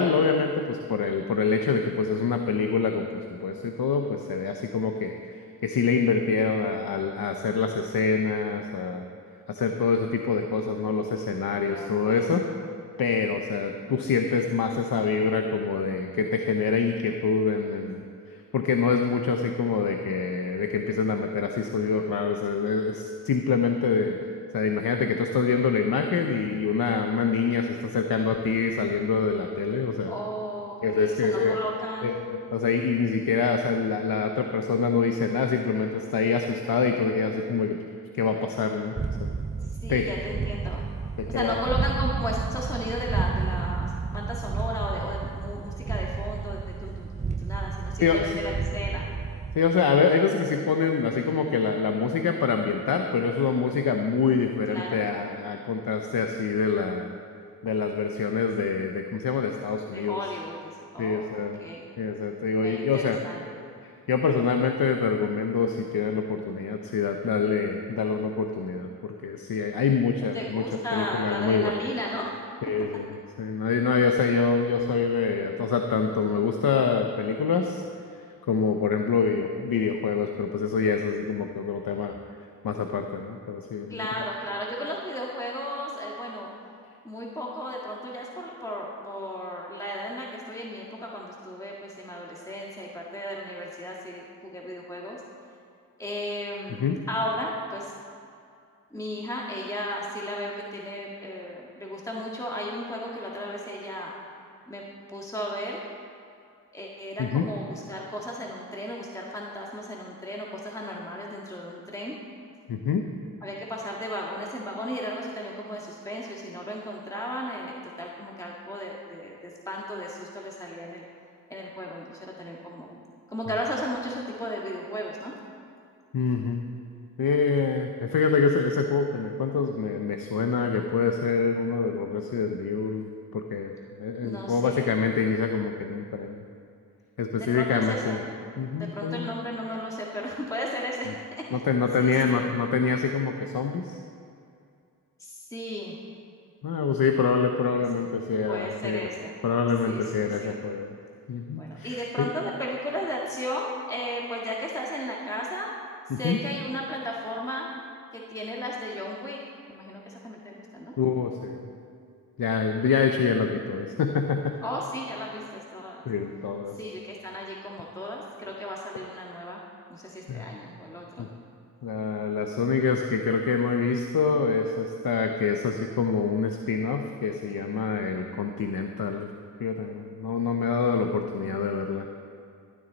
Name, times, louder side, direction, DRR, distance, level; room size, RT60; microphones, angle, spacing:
voice 1, 0.0-5.1 5.6-9.0 9.5-12.4 13.0-18.0 18.5-24.2 24.5-30.1 30.8-31.6 32.0-37.8 38.2-39.0 39.9-40.1 41.2-41.5 48.0-48.3 49.5-57.1 57.6-60.2 61.0-61.6 62.0-63.2 64.1-70.6 70.9-71.7 72.6-77.8 78.5-82.1 82.6-84.0 96.8-97.0 107.2-107.5 112.7-113.0 126.1-126.6 127.2-133.7 134.0-136.4 137.2-138.2 138.6-139.3 141.5-144.0 146.6-149.0 149.4-150.9 151.3-152.3 156.1-156.4 161.0-161.6 162.4-164.6 166.1-166.8 170.3-170.5 171.2-171.3 171.8-179.3 179.6-182.1, left 5 dB, 75° left, 5 dB, 0.8 m, -26 dB
voice 2, 11.6-12.3 30.1-32.2 39.7-40.8 41.3-49.1 54.7-55.0 59.9-61.9 62.6-63.5 70.3-72.3 83.9-86.5 87.0-95.2 96.0-96.8 97.1-97.9 98.9-104.1 104.7-105.8 106.7-112.2 113.4-121.0 121.5-122.9 123.3-125.3 134.2-135.0 137.4-138.2 138.8-141.7 142.0-142.4 145.2-146.0 148.0-148.1 148.5-149.3 149.8-150.6 151.5-155.7 156.1-157.7 158.1-160.9 164.6-166.1 166.7-169.6 169.9-171.3, equal, 10° left, -3 dB, 1.7 m, -35 dB
sound 1, 39.0-49.6, right 4 dB, 20° right, 0.4 m, -31 dB
14.0 x 12.5 x 4.0 m, 2.3 s
cardioid pair, 55°, 35 cm